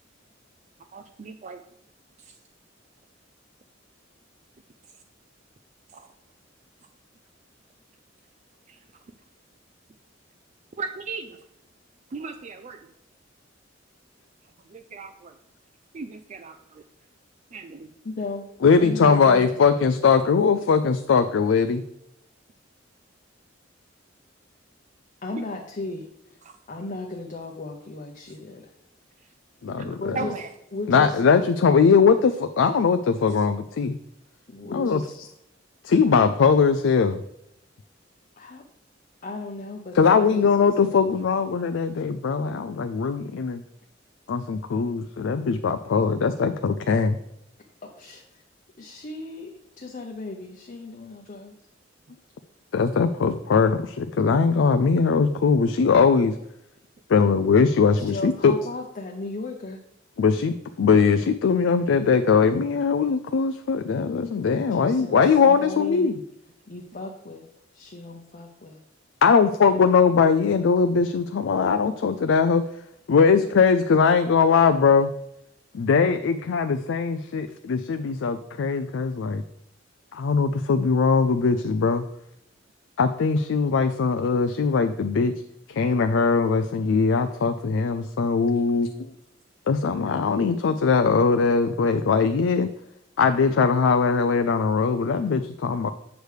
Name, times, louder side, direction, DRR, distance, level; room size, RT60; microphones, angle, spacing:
voice 1, 0.9-1.6 2.2-2.4 5.9-6.1 8.7-8.8 10.8-11.4 12.1-12.8 14.7-15.3 15.9-16.8 17.5-17.9 26.4-26.6 29.8-29.9 30.1-30.5, right 4 dB, 40° right, 6 dB, 0.4 m, -37 dB
voice 2, 18.0-18.5 18.8-19.7 25.2-26.1 26.7-28.6 30.0-30.3 30.7-31.2 34.5-35.1 38.4-38.6 39.2-40.4 48.0-48.2 48.8-51.5 57.9-59.8 64.7-66.1 66.7-67.5 67.7-68.8, left 2 dB, 40° left, 0 dB, 0.7 m, -35 dB
voice 3, 18.6-21.8 29.6-30.2 30.9-34.0 34.7-35.3 35.8-37.2 39.9-43.6 44.3-47.2 52.7-56.3 57.1-58.6 60.2-66.1 69.2-72.6 73.1-75.1 75.7-79.4 80.1-82.0 83.0-85.4 85.7-89.1 89.7-92.7 93.2-95.9, left 5 dB, 75° left, 9 dB, 0.4 m, -20 dB
8.0 x 3.3 x 6.4 m, 0.79 s
head